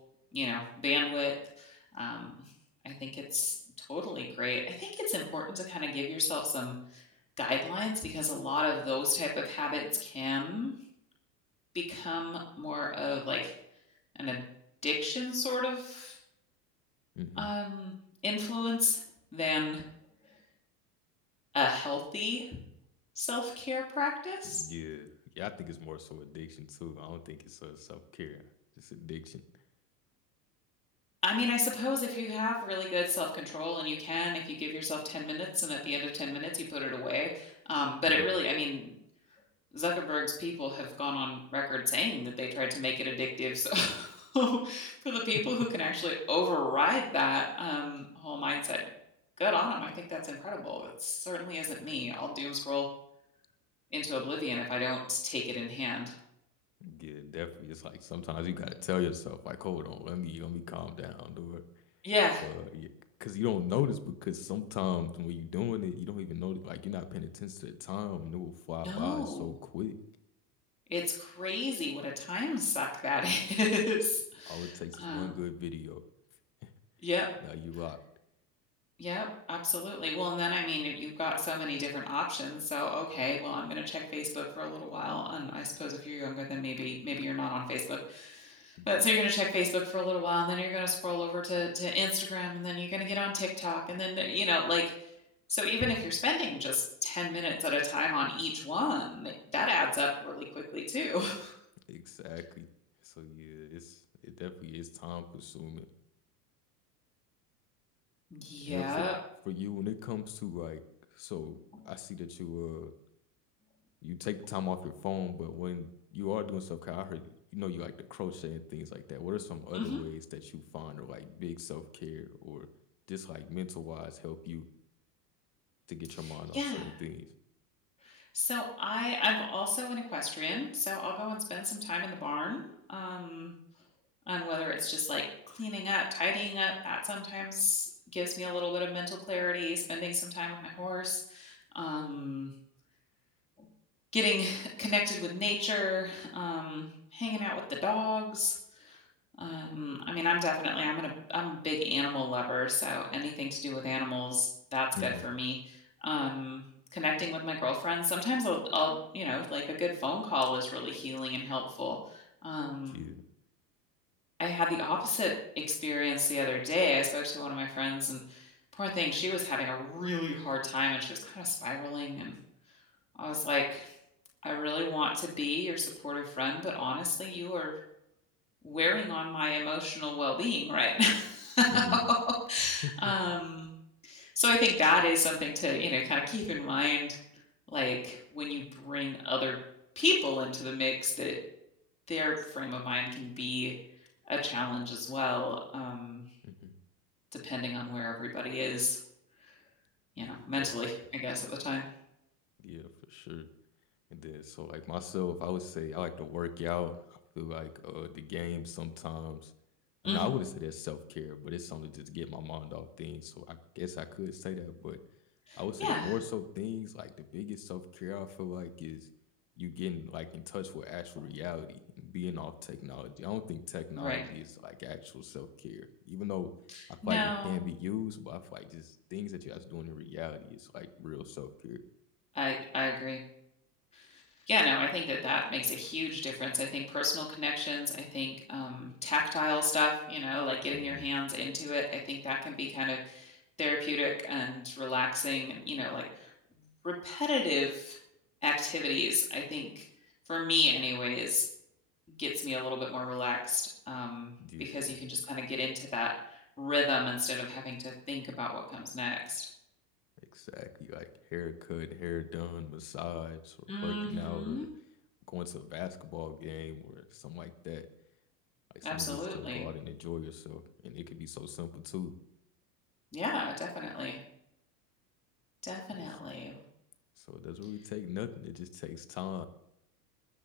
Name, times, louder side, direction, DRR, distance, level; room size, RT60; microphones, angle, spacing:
voice 1, 0.3-2.3 2.8-7.0 7.4-10.7 11.7-13.5 14.2-14.4 14.8-16.2 17.4-17.9 18.2-19.0 19.3-19.9 21.5-22.5 23.2-24.6 31.2-38.9 39.7-48.8 49.4-52.9 53.9-56.2 62.0-62.4 68.8-69.4 70.9-75.3 77.0-77.3 79.0-95.1 95.5-101.5 108.3-109.1 119.7-120.0 126.2-127.0 128.0-133.5 134.3-137.9 138.1-142.5 144.1-149.0 149.4-156.6 156.9-163.1 164.4-172.4 173.2-173.9 174.4-177.8 178.6-181.8 182.3-183.7 184.0-187.2 187.7-189.6 190.0-191.3 192.1-193.7 194.2-196.2 197.3-199.0 199.4-199.5 200.2-201.9 210.0-210.4 215.5-216.1 224.0-224.2 227.0-227.6 232.3-233.2 233.9-234.2 234.5-246.3 246.8-248.0 248.4-249.9 250.3-251.5 252.1-254.3 254.6-259.5 263.7-264.7 268.8-269.6 273.1-274.2 275.6-276.6, left 4 dB, 15° left, -1 dB, 2.6 m, -32 dB
voice 2, 17.2-17.5 24.5-25.1 25.4-28.4 28.8-29.4 56.8-61.6 62.4-62.9 63.2-70.0 74.5-76.0 76.6-76.7 77.4-78.0 88.8-88.9 101.9-102.7 103.0-105.9 108.7-109.0 109.4-110.8 111.1-111.6 111.8-112.9 114.0-117.2 117.5-122.7 123.1-124.6 125.9-127.3 154.9-155.2 162.9-163.2 181.7-182.0 182.8-183.1 196.4-196.7 200.2-200.7 202.6-203.5 204.1-209.5 210.0-215.0 215.6-219.1 219.6-226.5 226.9-231.8 240.7-241.0 254.4-255.0 260.3-264.7 265.3-267.9 268.7-272.2 276.0-276.2 277.2-279.5, left 11 dB, 55° left, 10 dB, 1.4 m, -39 dB
21.5 x 12.5 x 2.8 m, 0.79 s
hypercardioid pair, 85°, 50 cm